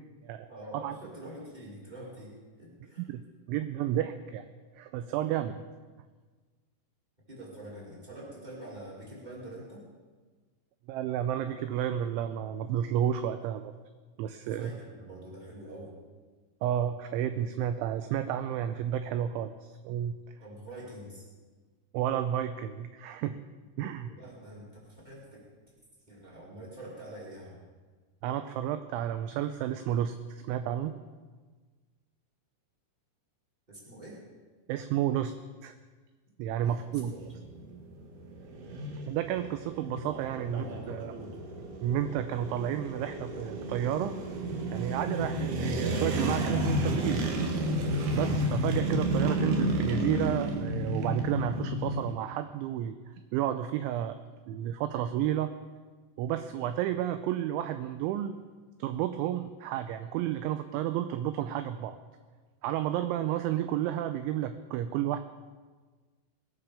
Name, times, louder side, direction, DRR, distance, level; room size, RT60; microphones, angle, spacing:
voice 1, 0.5-3.1 7.3-9.8 14.5-15.9 20.4-21.2 24.0-25.5 26.1-27.6 33.7-34.2 36.6-37.2 40.5-41.3, right 1 dB, 10° right, -6 dB, 4.4 m, -45 dB
voice 2, 3.5-4.5 4.7-5.6 10.9-13.7 14.2-14.7 16.6-20.1 21.9-23.4 23.8-24.1 28.2-30.9 34.7-35.3 35.6-35.7 36.4-37.1 39.1-41.1 41.8-44.1 44.7-47.3 48.1-53.0 53.3-54.2 54.5-55.5 56.2-58.4 58.8-62.0 62.6-65.2, right 11 dB, 80° right, 9 dB, 2.8 m, -31 dB
sound 1, 36.9-52.1, right 1 dB, 60° right, 3.2 m, -31 dB
20.5 x 8.8 x 6.9 m, 1.4 s
omnidirectional pair, 5.9 m